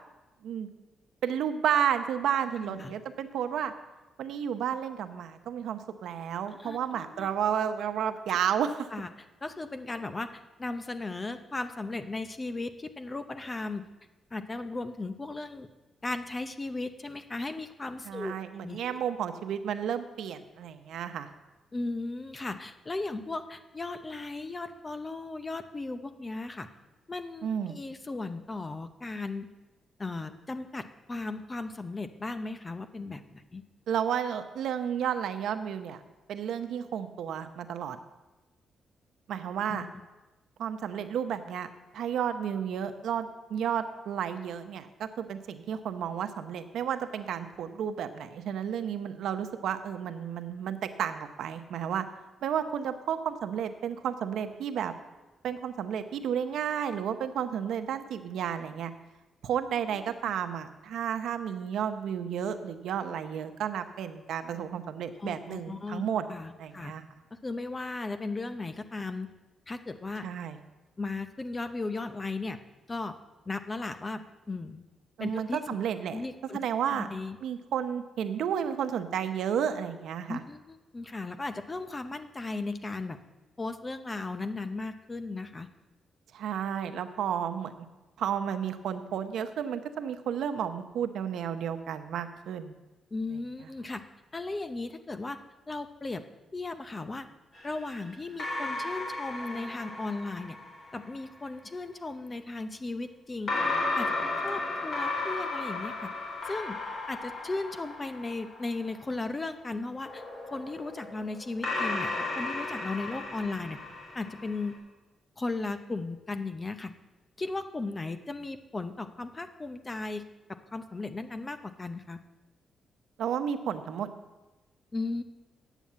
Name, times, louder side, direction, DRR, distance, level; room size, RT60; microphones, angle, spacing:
voice 1, 1.2-3.7 4.2-8.9 18.1-21.3 27.4-27.7 33.9-36.0 36.3-38.0 39.3-39.9 40.6-52.1 52.4-54.9 55.4-58.9 59.4-66.2 66.6-67.0 70.2-70.6 75.2-76.2 76.5-77.1 77.4-80.4 86.3-87.7 88.2-92.7 123.2-124.1, right 8 dB, 80° right, 8 dB, 0.8 m, -32 dB
voice 2, 2.6-2.9 6.5-7.3 8.3-8.4 8.9-9.1 9.4-13.9 14.3-15.7 16.0-18.4 18.6-19.0 21.7-26.7 27.1-29.5 30.0-33.6 39.7-39.9 59.9-60.0 65.2-66.0 66.3-66.9 67.3-69.3 69.7-70.3 71.0-72.6 72.9-73.1 73.5-74.2 74.5-74.8 75.2-75.6 76.1-76.6 76.9-77.4 80.3-83.2 83.6-85.7 93.1-94.1 94.3-95.4 95.7-96.2 96.5-97.3 97.6-100.6 100.9-103.5 103.9-106.1 106.4-106.8 107.1-110.2 110.5-113.8 114.1-114.8 115.4-116.9 117.4-120.2 120.5-122.2 124.9-125.2, left 3 dB, 20° left, 9 dB, 0.6 m, -36 dB
sound 1, 97.5-101.0 103.5-108.9 110.0-114.7, left 2 dB, 45° left, 3.7 m, -34 dB
9.1 x 7.2 x 8.4 m, 1.1 s
cardioid pair, 125°, 0 cm